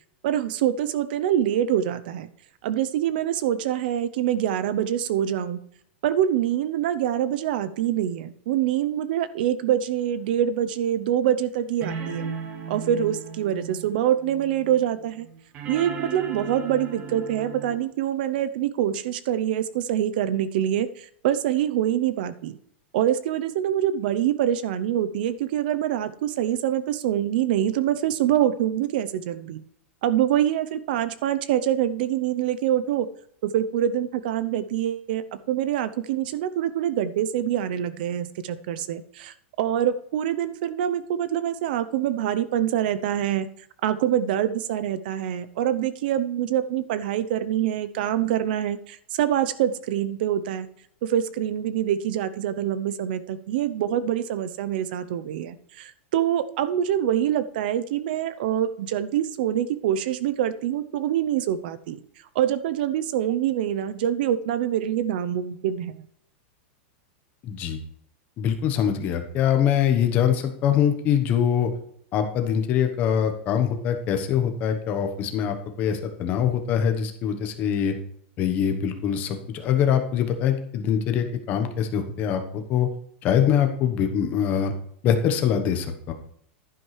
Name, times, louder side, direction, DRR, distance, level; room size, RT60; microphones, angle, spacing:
voice 1, 0.2-2.3 2.6-5.6 6.0-12.3 12.7-15.3 15.7-22.6 22.9-29.6 30.0-33.1 33.4-43.5 43.8-50.7 51.0-62.0 62.3-66.1, right 10 dB, 50° right, 14 dB, 0.7 m, -25 dB
sound 1, 10.2-10.3 11.8-17.8, right 5 dB, 25° right, 1.1 m, -36 dB
voice 2, 67.4-67.8 68.4-71.7 72.1-78.0 78.4-82.9 83.2-84.7 85.0-86.1, left 8 dB, 25° left, 6 dB, 1.1 m, -23 dB
11.0 x 10.0 x 3.3 m, 0.68 s
supercardioid pair, 175°, 7 cm